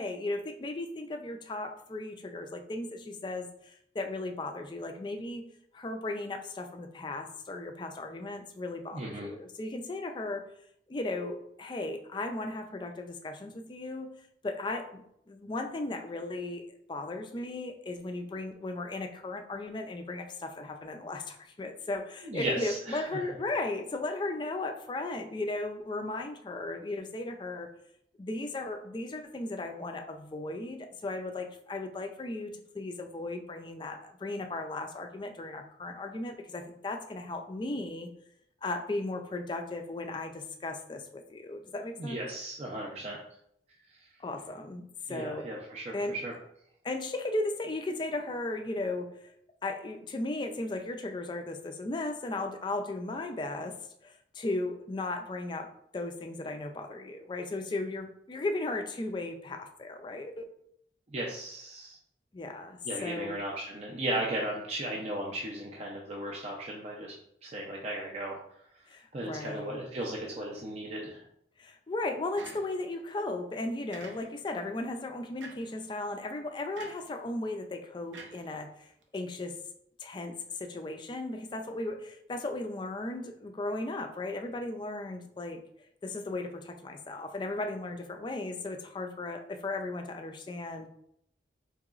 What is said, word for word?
you know, think, maybe think of your top three triggers, like things that she says that really bothers you. Like maybe her bringing up stuff from the past or your past arguments really bothers you. hmm So you can say to her, you know, hey, I want to have productive discussions with you, but I, one thing that really bothers me is when you bring, when we're in a current argument and you bring up stuff that happened in the last argument. So, and, you know, Yes. let her, right. So let her know up front, you know, remind her, you know, say to her, these are these are the things that I want to avoid. So I would like I would like for you to please avoid bringing that bringing up our last argument during our current argument, because I think that's going to help me uh, be more productive when I discuss this with you. Does that make sense? Yes, one hundred percent. Awesome. Yeah, So, yeah, for sure, for and sure. and she could do the same. You could say to her, you know, I, to me, it seems like your triggers are this, this, and this, and I'll I'll do my best to not bring up those things that I know bother you, right? So, so you're you're giving her a two way path there, right? Yes. Yeah. Yeah, giving her an So, option. And yeah, again, I'm choo- I know I'm choosing kind of the worst option by just saying like I gotta go, but it's kind of what it right. feels like. It's what is needed. Right. Well, it's the way that you cope. And you know, like you said, everyone has their own communication style and everyone everyone has their own way that they cope in a anxious, tense situation, because that's what we were that's what we learned growing up, right? Everybody learned like this is the way to protect myself, and everybody learned different ways, so it's hard for a, for everyone to understand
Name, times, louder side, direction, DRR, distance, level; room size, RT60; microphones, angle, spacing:
voice 1, 0.0-5.4 5.7-10.4 10.9-14.1 14.4-15.0 15.3-16.6 16.9-27.7 28.2-38.1 38.6-42.2 44.2-45.5 45.9-46.2 46.8-49.1 49.6-53.8 54.0-55.7 55.9-60.4 62.3-63.4 68.9-69.8 71.6-78.9 79.1-79.6 80.0-85.6 86.0-90.9, left 2 dB, 25° left, 5 dB, 0.3 m, -36 dB
voice 2, 8.9-9.3 22.2-23.2 42.0-43.2 45.1-46.3 61.1-62.0 62.8-67.1 67.4-68.4 69.1-71.2, right 1 dB, 35° right, -3 dB, 0.5 m, -36 dB
sound 1, 72.4-73.0 73.9-74.6 75.4-75.8 76.8-77.2 78.1-79.0, right 3 dB, 85° right, 0.6 m, -48 dB
4.5 x 2.9 x 2.4 m, 0.71 s
head